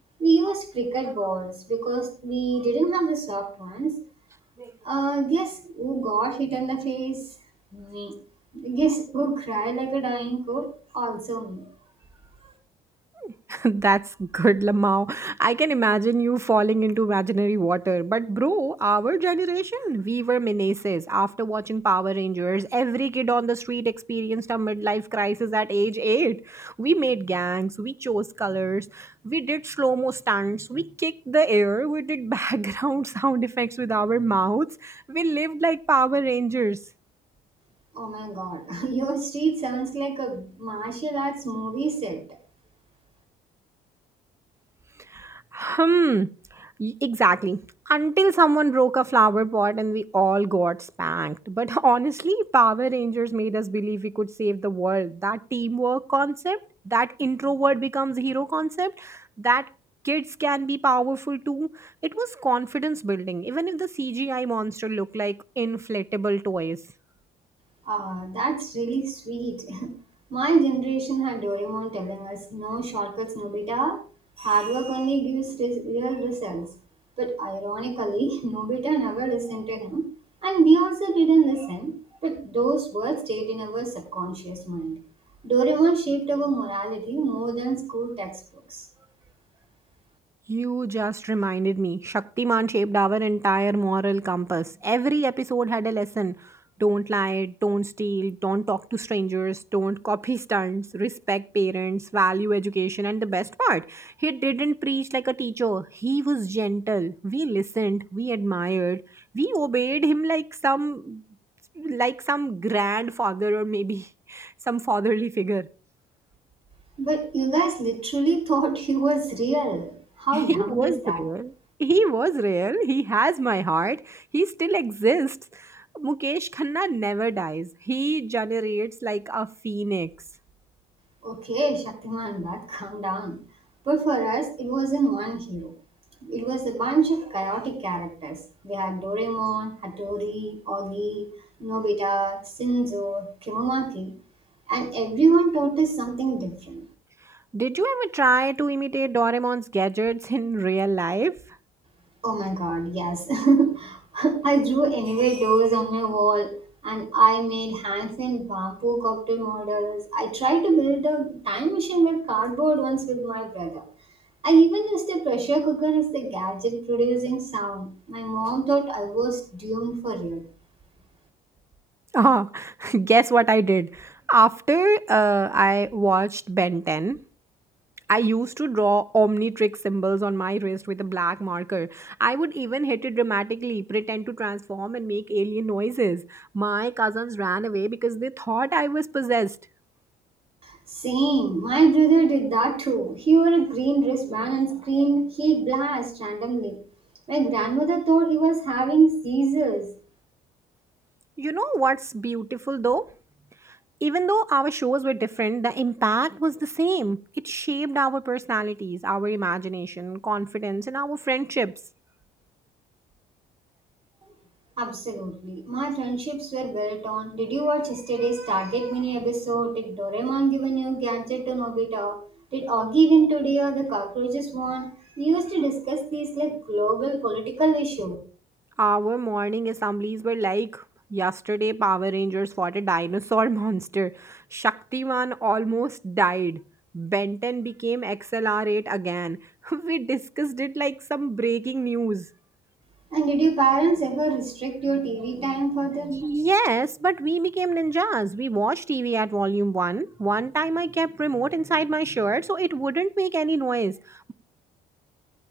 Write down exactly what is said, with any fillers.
We used cricket balls because we didn't have the soft ones. Uh, guess who got hit in the face? Me. Guess who cried like a dying cook? Also me. That's good, Lamau. I can imagine you falling into imaginary water. But, bro, our generation, we were menaces. After watching Power Rangers, every kid on the street experienced a midlife crisis at age eight. We made gangs, we chose colors, we did slow mo stunts, we kicked the air, we did background sound effects with our mouths. We lived like Power Rangers. Oh my god, your street sounds like a martial arts movie set. Hmm. y- Exactly. Until someone broke a flower pot and we all got spanked. But honestly, Power Rangers made us believe we could save the world. That teamwork concept, that introvert becomes hero concept, that kids can be powerful too. It was confidence building, even if the C G I monster looked like inflatable toys. Ah, that's really sweet. My generation had Doraemon telling us no shortcuts, Nobita. Hard work only gives res- real results. But ironically, Nobita never listened to him, and we also didn't listen. But those words stayed in our subconscious mind. Doraemon shaped our morality more than school textbooks. You just reminded me. Shaktiman shaped our entire moral compass. Every episode had a lesson. Don't lie, don't steal, don't talk to strangers, don't copy stunts, respect parents, value education, and the best part, he didn't preach like a teacher. He was gentle. We listened, we admired, we obeyed him like some like some grandfather or maybe some fatherly figure. But you guys literally thought he was real. How He dumb was is that? real. He was real. He has my heart. He still exists. Mukesh Khanna never dies. He generates like a phoenix. Okay, Shaktiman, but calm down. But for us, it wasn't one hero. It was a bunch of chaotic characters. We had Doraemon, Hattori, Oggy, Nobita, Shinzo, Kimomaki, and everyone taught us something different. Did you ever try to imitate Doraemon's gadgets in real life? Oh my god, yes. I drew anyway doors on my wall and I made hands and bamboo cocktail models. I tried to build a time machine with cardboard once with my brother. I even used a pressure cooker as the gadget producing sound. My mom thought I was doomed for real. Ah, guess what I did? After uh, I watched Ben ten, I used to draw Omnitrix symbols on my wrist with a black marker. I would even hit it dramatically, pretend to transform and make alien noises. My cousins ran away because they thought I was possessed. Same. My brother did that too. He wore a green wristband and screamed, "Heat blast!" randomly. My grandmother thought he was having seizures. You know what's beautiful though? Even though our shows were different, the impact was the same. It shaped our personalities, our imagination, confidence, and our friendships. Absolutely. My friendships were built on. Did you watch yesterday's Target mini episode? Did Doraemon give a new gadget to Nobita? Did Augie win today or the cockroaches won? We used to discuss these like global political issue. Our morning assemblies were like yesterday Power Rangers fought a dinosaur monster. Shaktiman almost died. Benton became X L R eight again. We discussed it like some breaking news. And did your parents ever restrict your T V time further? Yes, but we became ninjas. We watched T V at volume one. One time I kept remote inside my shirt so it wouldn't make any noise.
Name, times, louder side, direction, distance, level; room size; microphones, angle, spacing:
voice 1, 0.2-3.9 4.8-7.2 7.7-8.1 8.5-11.7 37.9-42.2 67.9-69.9 70.3-74.0 74.4-76.7 77.2-80.1 80.4-81.9 82.2-85.0 85.4-88.3 88.7-88.9 117.0-121.2 131.2-133.4 133.8-135.7 136.2-141.3 141.6-144.1 144.7-146.8 152.2-156.6 156.8-163.8 164.4-170.4 190.6-196.8 197.3-199.9 214.8-222.2 222.5-224.9 225.2-228.1 243.1-246.2, right 4 dB, 35° right, 3.1 m, -24 dB
voice 2, 13.2-36.8 45.1-47.6 47.9-56.6 56.8-59.7 60.0-66.8 90.5-111.2 111.8-115.7 120.3-121.5 121.8-130.1 147.3-151.3 172.1-177.2 178.1-189.6 201.4-203.1 203.7-207.2 207.4-211.7 228.8-230.8 231.1-236.6 236.9-239.4 239.6-242.3 246.1-254.3, right 3 dB, 15° right, 0.5 m, -24 dB
17.0 x 10.0 x 2.4 m
cardioid pair, 110°, 17 cm